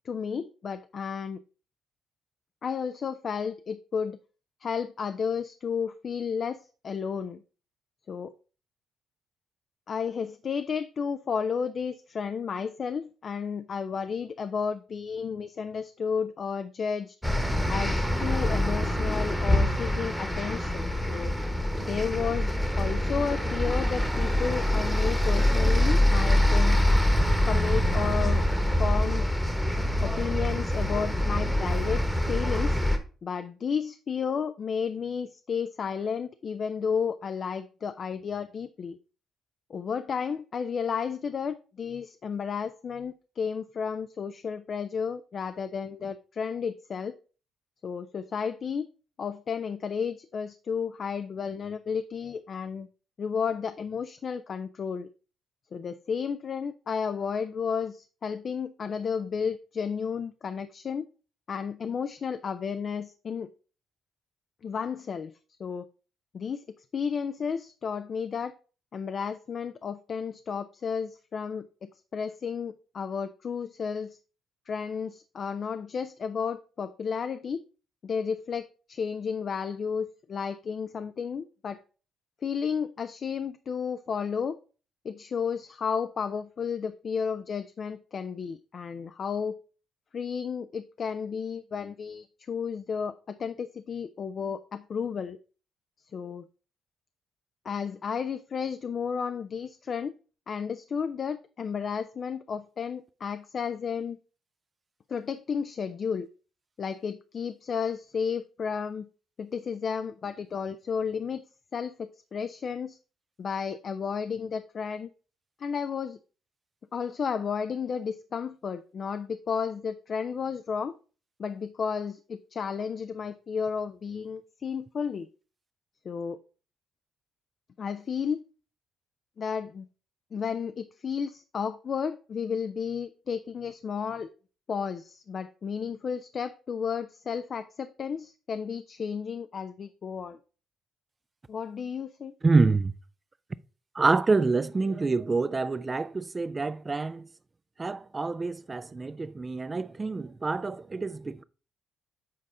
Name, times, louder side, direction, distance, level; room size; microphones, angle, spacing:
voice 1, 0.0-1.4 2.6-4.2 4.6-7.4 8.1-8.3 9.9-17.2 17.7-21.3 21.8-22.5 22.8-26.8 27.4-28.5 28.8-29.3 30.0-32.0 32.3-32.8 33.2-39.0 39.7-47.1 47.8-48.9 49.2-52.9 53.2-55.1 55.7-61.1 61.5-63.5 64.6-65.3 65.6-65.9 66.3-66.6 66.9-68.5 68.9-74.2 74.7-77.6 78.0-81.8 82.4-84.6 85.0-89.6 90.1-95.4 96.1-96.5 97.7-100.1 100.5-104.2 105.1-106.3 106.8-109.1 109.4-111.4 111.7-113.0 113.4-115.1 115.6-116.2 116.9-121.0 121.4-125.3 126.1-126.4 127.8-128.4 129.4-129.9 130.3-134.3 134.7-140.4 141.5-142.3, left 6 dB, 50° left, 0.4 m, -32 dB
sound 1, 17.2-33.0, left 1 dB, ahead, 1.0 m, -25 dB
voice 2, 142.4-142.9 144.0-147.3 147.8-151.4, right 3 dB, 25° right, 0.3 m, -27 dB
7.5 x 4.2 x 3.7 m
cardioid pair, 90°, 0 cm